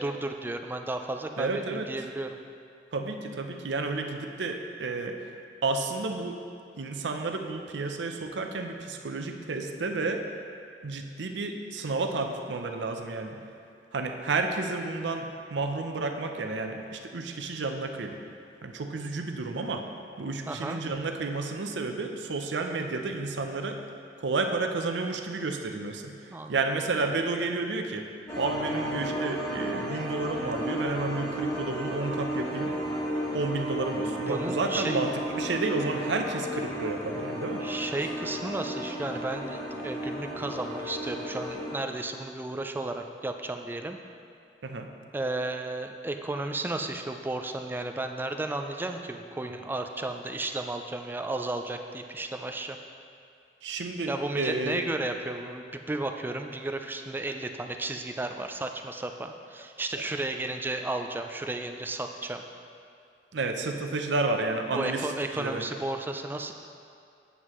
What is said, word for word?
durdur diyorum. Hani daha fazla Evet kaybettim evet. diyebiliyorum. Tabii ki tabii ki. Yani öyle gidip de e, aslında bu insanları bu piyasaya sokarken bir psikolojik teste ve ciddi bir sınava tabi tutmaları lazım yani. Hani herkesi bundan mahrum bırakmak yerine yani işte üç kişi canına kıydı. Yani çok üzücü bir durum ama bu üç kişinin Aha. canına kıymasının sebebi sosyal medyada insanları kolay para kazanıyormuş gibi gösterilmesi. Yani Anladım. mesela Bedo geliyor diyor ki abi benim diyor işte e, bin dolarım var diyor ben hemen diyor kriptoda bunu on kat yapayım on bin dolarım olsun. Ya bu Bunun zaten şey mantıklı bir şey değil o zaman herkes kripto yapar yani, değil mi? şey kısmı nasıl iş? Yani ben e, günlük kazanmak istiyorum. Şu an neredeyse bunu bir uğraş olarak yapacağım diyelim. Hı hı. Ee, ekonomisi nasıl işliyor borsanın, yani ben nereden anlayacağım ki bu coin'in artacağını da işlem alacağım ya azalacak deyip işlem açacağım. Ya bu Şimdi millet neye göre e, yapıyor bunu? Bir, bir bakıyorum bir grafik üstünde elli tane çizgiler var saçma sapan. İşte şuraya gelince alacağım, şuraya gelince satacağım. evet stratejiler var yani Bu eko- analiz e, ekonomisi borsası nasıl?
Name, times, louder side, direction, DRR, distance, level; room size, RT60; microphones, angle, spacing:
voice 1, 0.0-2.3 20.5-20.8 26.3-26.6 34.3-35.0 37.6-44.0 45.1-52.8 54.1-62.4 64.7-66.5, right 2 dB, 10° right, 5 dB, 0.3 m, -33 dB
voice 2, 1.4-1.9 2.9-5.2 5.6-6.4 6.8-10.2 10.8-13.4 13.9-18.2 18.6-19.8 20.2-23.8 24.2-26.1 26.5-28.1 28.3-32.7 33.3-37.6 44.6-44.9 53.6-54.8 63.3-65.6, right 3 dB, 85° right, 4 dB, 0.6 m, -31 dB
sound 1, 28.3-41.8, equal, 20° left, 1.3 m, -33 dB
8.1 x 7.5 x 3.0 m, 2.4 s
head